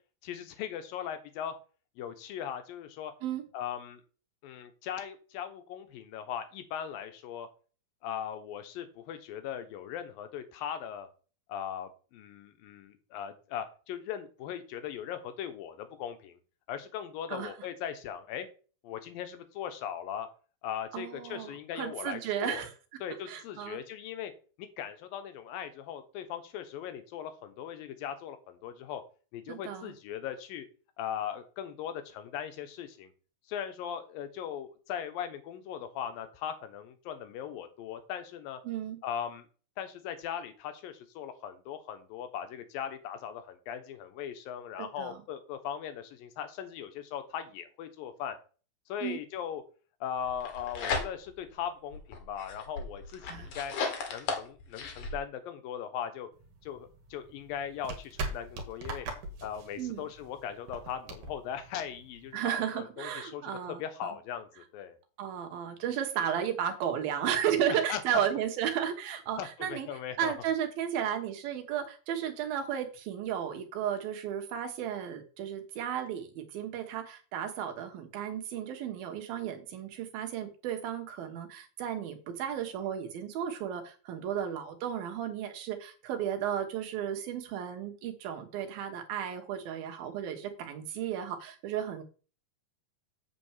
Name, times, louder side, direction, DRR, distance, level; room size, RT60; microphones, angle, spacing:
voice 1, 0.2-1.5 2.0-3.1 3.5-4.0 4.4-7.5 8.0-11.1 11.5-16.4 16.7-18.5 18.8-20.3 20.6-22.6 23.0-24.3 24.6-29.0 29.3-30.7 31.0-33.1 33.5-38.6 39.0-39.5 39.8-48.4 48.9-49.6 50.0-53.7 54.1-56.3 56.6-59.1 59.4-63.4 63.7-65.0 67.7-68.0 69.4-70.3, left 9 dB, 80° left, 9 dB, 2.9 m, -39 dB
voice 2, 20.9-22.7 23.1-23.8 29.5-29.9 38.6-39.0 44.8-45.2 49.0-49.2 53.3-53.5 59.8-60.1 62.3-64.1 65.2-69.9 70.2-92.0, right 9 dB, 85° right, 5 dB, 3.2 m, -34 dB
sound 1, 50.3-51.5 51.9-55.2, left 4 dB, 55° left, 1.9 m, -36 dB
sound 2, 56.4-62.3, right 2 dB, 65° right, 3.1 m, -41 dB
8.4 x 4.4 x 7.3 m, 0.37 s
omnidirectional pair, 4.1 m